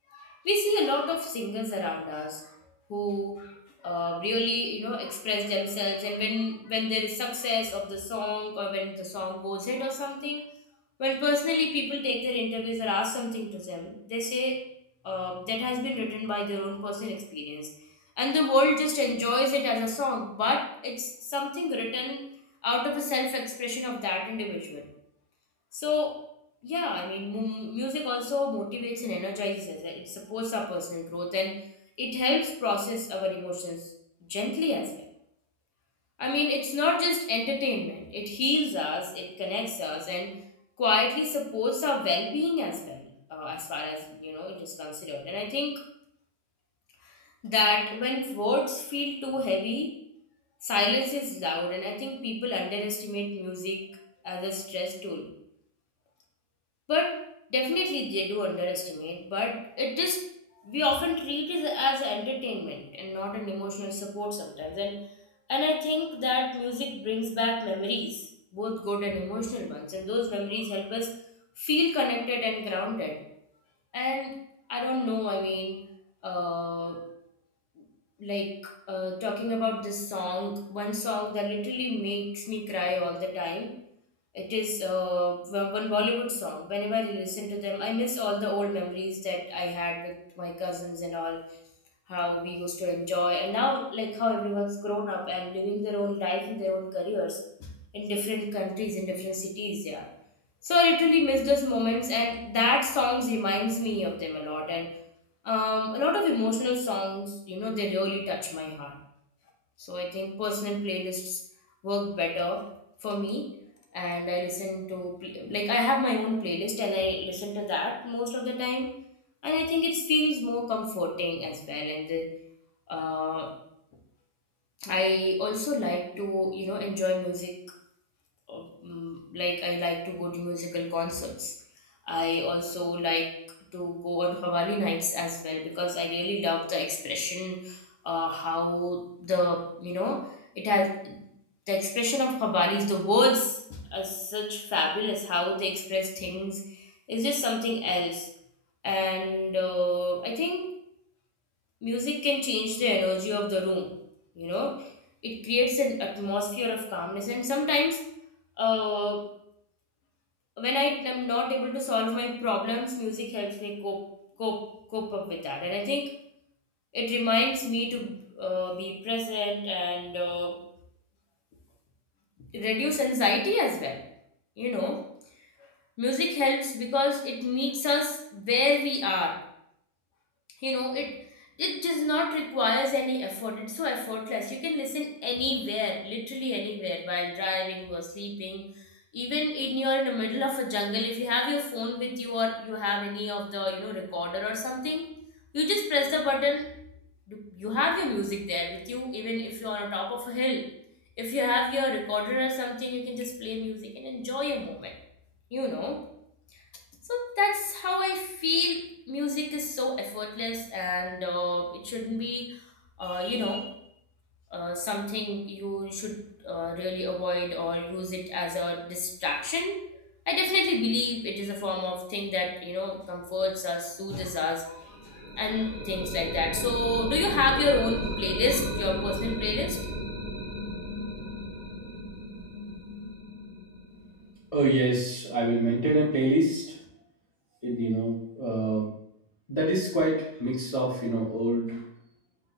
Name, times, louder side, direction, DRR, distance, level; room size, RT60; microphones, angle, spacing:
voice 1, 0.1-2.6 2.9-3.5 3.8-10.4 11.0-14.6 15.0-17.7 18.2-22.2 22.6-24.8 25.7-26.1 26.6-31.5 32.0-33.9 34.3-34.9 36.2-40.3 40.8-45.7 47.4-49.9 50.6-53.8 54.2-55.3 56.9-57.1 57.5-60.2 60.6-65.0 65.5-68.3 68.5-71.1 71.6-73.2 73.9-74.3 74.7-75.8 76.2-77.0 78.2-83.7 84.3-91.4 92.1-97.4 97.9-100.1 100.6-104.9 105.4-108.9 109.8-111.4 111.8-112.6 113.0-113.4 113.9-118.9 119.4-122.3 122.9-123.5 124.8-127.5 128.5-131.5 132.1-133.3 133.7-140.2 140.6-141.2 141.7-148.3 148.8-150.7 151.8-153.9 154.4-154.9 155.2-158.0 158.6-159.2 160.6-164.0 164.4-164.6 164.9-166.1 166.9-170.6 172.5-174.0 174.6-175.0 176.0-179.4 180.6-181.1 181.6-188.6 189.1-195.0 195.5-196.6 197.3-200.6 201.2-204.9 205.5-206.0 207.1-208.8 209.1-212.6 213.0-213.7 214.5-216.2 216.4-219.7 220.3-229.8, left 3 dB, 70° left, 2 dB, 1.3 m, -29 dB
sound 1, 224.9-234.6, equal, 10° right, 0.7 m, -35 dB
voice 2, 234.5-236.8 237.6-238.9 239.5-241.9, right 1 dB, 35° left, -9 dB, 0.6 m, -26 dB
4.8 x 2.2 x 3.8 m, 0.73 s
omnidirectional pair, 1.9 m